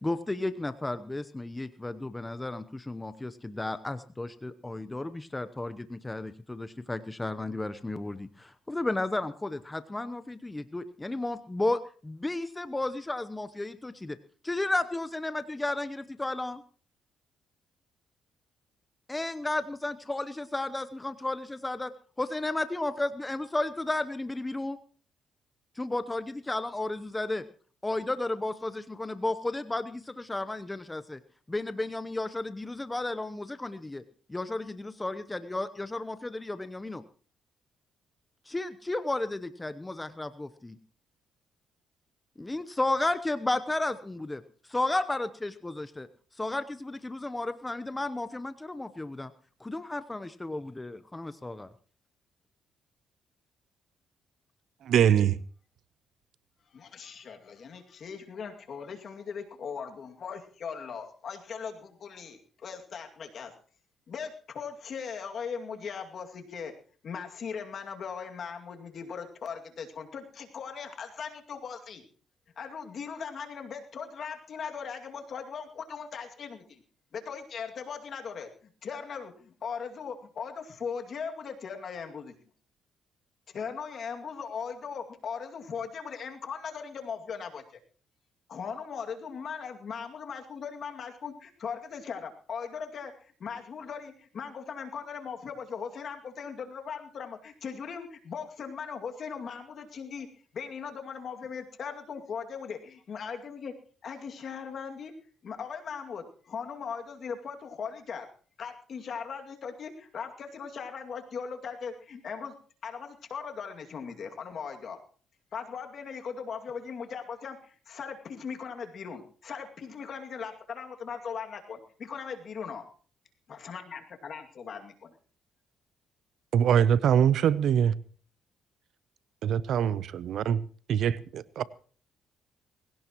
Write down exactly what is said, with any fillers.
گفته یک نفر به اسم یک و دو به نظرم توشون مافیاست که در اصل داشته آیدا رو بیشتر تارگت میکرده که تو داشتی فکت شهروندی براش میآوردی. گفته به نظرم خودت حتما مافیایی تو یک دو، یعنی ماف... با بیس بازیشو از مافیایی تو چیده. چجوری رفتی حسین نعمتی رو گردن گرفتی تو الان؟ اینقدر مثلا چالش سردست میخوام چالش سردست. حسین نعمتی مافیاست امروز سالی تو در بیاریم بری بیرون، چون با تارگتی که الان آرزو زده آیدا داره بازخواستش میکنه با خودت باید بگی سه تا شهروند اینجا نشسته. بین بنیامین یاشار دیروزت باید اعلام موضع کنی دیگه. یاشاری که دیروز تارگت کردی، یا یاشار رو مافیا داری یا بنیامینو؟ چی چی وارد دک کردی؟ مزخرف گفتی. این ساغر که بدتر از اون بوده. ساغر برات چشم گذاشته. ساغر کسی بوده که روز معارفه فهمیده من مافیا. من چرا مافیا بودم؟ کدوم حرفم اشتباه بوده خانم ساغر؟ بنی ماشاءالله، یعنی چیش میگم چالشو میده به کاردون. ماشاءالله ماشاءالله گوگلی تو استخمک است. به تو چه آقای موجی عباسی که مسیر منو به آقای محمود میدی برو تارگتش کن؟ تو چیکاره حسنی تو بازی؟ از رو دیروز هم همینم. به تو ربطی نداره. اگه با صاحبان خودمون تشکیل میدی به تو هیچ ارتباطی نداره. ترن آرزو آیدا فاجعه بوده. ترنای امروزی ترنای امروز آیدا و آرزو فاجعه بوده. امکان نداره اینجا مافیا نباشه. خانم آرزو من محمود مشکوک داری، من مشکوک تارگتش کردم. آیدا رو که مجبور داری، من گفتم امکان داره مافیا باشه. حسین هم گفته این دو نفر میتونم. چجوری باکس من و حسین و محمود چیندی بین اینا دو من مافیا میگه؟ ترنتون فاجعه بوده. آیدا میگه اگه شهروندی آقای محمود خانم آیدا زیر پاتو خالی کرد. قطعی شهروندی تا که رفت کسی رو شهروند باش دیالوگ کرد که امروز علامت چهار رو داره نشون میده خانم آیدا. پس باید بین یک و دو مافیا باشه. این موجی عباسی هم سر پیچ میکنمت بیرون. سر پیچ میکنم این لفظ قلم واسه من صحبت نکن. میکنمت بیرون ها. واسه من لفظ قلم صحبت میکنه. خب آیدا تموم شد دیگه. آیدا تموم شد. من دیگه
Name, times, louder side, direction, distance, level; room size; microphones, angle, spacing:
voice 1, 0.0-14.2 14.4-16.6 19.1-21.9 22.2-24.8 25.8-27.4 27.8-31.2 31.5-34.0 34.3-37.0 38.5-40.8 42.4-44.4 44.7-46.1 46.4-49.3 49.6-51.7, left 2 dB, 15° left, 0.8 m, -33 dB
voice 2, 54.9-55.4 126.5-127.9 129.4-130.6 130.9-131.7, right 9 dB, 70° right, 0.6 m, -23 dB
voice 3, 56.7-63.5 64.1-66.7 67.0-72.0 72.6-76.8 77.1-78.5 78.8-82.3 83.5-87.8 88.5-100.3 100.5-103.7 104.0-105.1 105.4-108.3 108.6-112.5 112.8-115.0 115.5-122.9 123.5-125.1, left 6 dB, 55° left, 2.3 m, -39 dB
20.5 x 17.0 x 3.0 m
cardioid pair, 90°, 0 cm